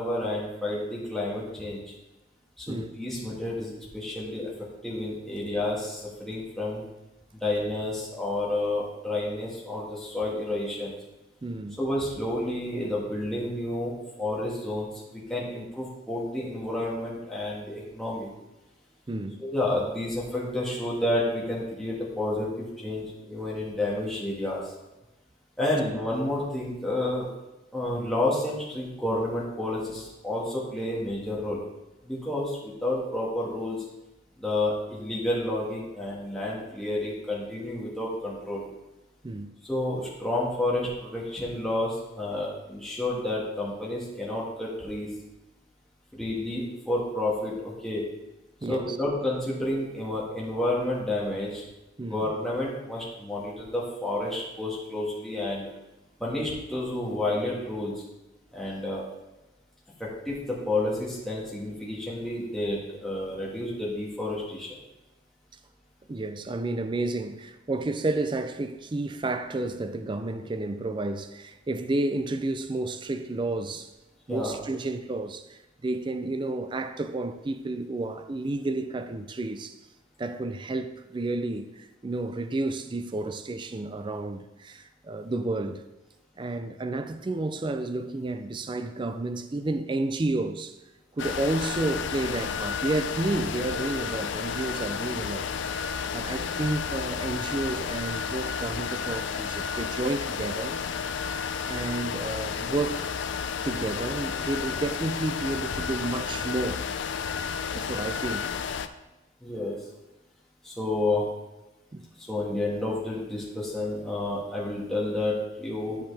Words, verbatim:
and fight the climate change. So these methods is especially effective in areas suffering from dryness or uh, dryness or the soil erosion. Hmm. So by slowly the building new forest zones, we can improve both the environment and the economy. So Hmm. yeah, these effects show that we can create a positive change even in damaged areas. And one more thing, uh, uh, laws and strict government policies also play a major role because without proper rules, the illegal logging and land clearing continue without control. Hmm. So, strong forest protection laws uh, ensure that companies cannot cut trees freely for profit. Okay, so Yes. without considering envi- environment damage, Hmm. government must monitor the forest coast closely and punish those who violate rules. And uh, effective the policies can significantly they, uh, reduce the deforestation. Yes, I mean, amazing. What you said is actually key factors that the government can improvise. If they introduce more strict laws, more Yeah, stringent laws, they can, you know, act upon people who are illegally cutting trees. That will help really, you know, reduce deforestation around uh, the world. And another thing also I was looking at beside governments, even N G Os could also play their part. They are doing, they are doing a lot. N G Os are doing a lot. But I think uh, N G Os and both government authorities, if they join together and uh, work together, they will definitely be able to do much more. That's what I feel. yes. So, so in the end of the discussion, uh, I will tell that you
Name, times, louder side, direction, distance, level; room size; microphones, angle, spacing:
voice 1, 0.0-1.9 2.6-4.5 4.8-6.8 7.4-11.0 11.8-18.3 19.4-24.7 25.6-27.3 27.7-31.6 32.0-33.8 34.4-38.7 39.6-45.1 46.1-48.0 48.7-51.6 52.0-55.7 56.2-57.9 58.5-59.0 60.0-64.8 74.3-74.6 93.7-93.8 109.4-109.8 110.6-111.2 112.2-116.0, left 1 dB, ahead, 1.8 m, -30 dB
voice 2, 11.4-11.8 19.1-19.4 39.2-39.5 48.6-49.0 52.0-52.3 66.1-73.9 74.3-79.8 80.2-85.8 86.4-90.8 91.2-95.5 96.1-100.8 101.7-103.2 103.6-106.8 107.7-108.5 111.9-112.1, right 2 dB, 25° right, 0.4 m, -31 dB
sound 1, 91.2-108.9, left 6 dB, 70° left, 0.4 m, -32 dB
10.5 x 5.9 x 3.4 m
head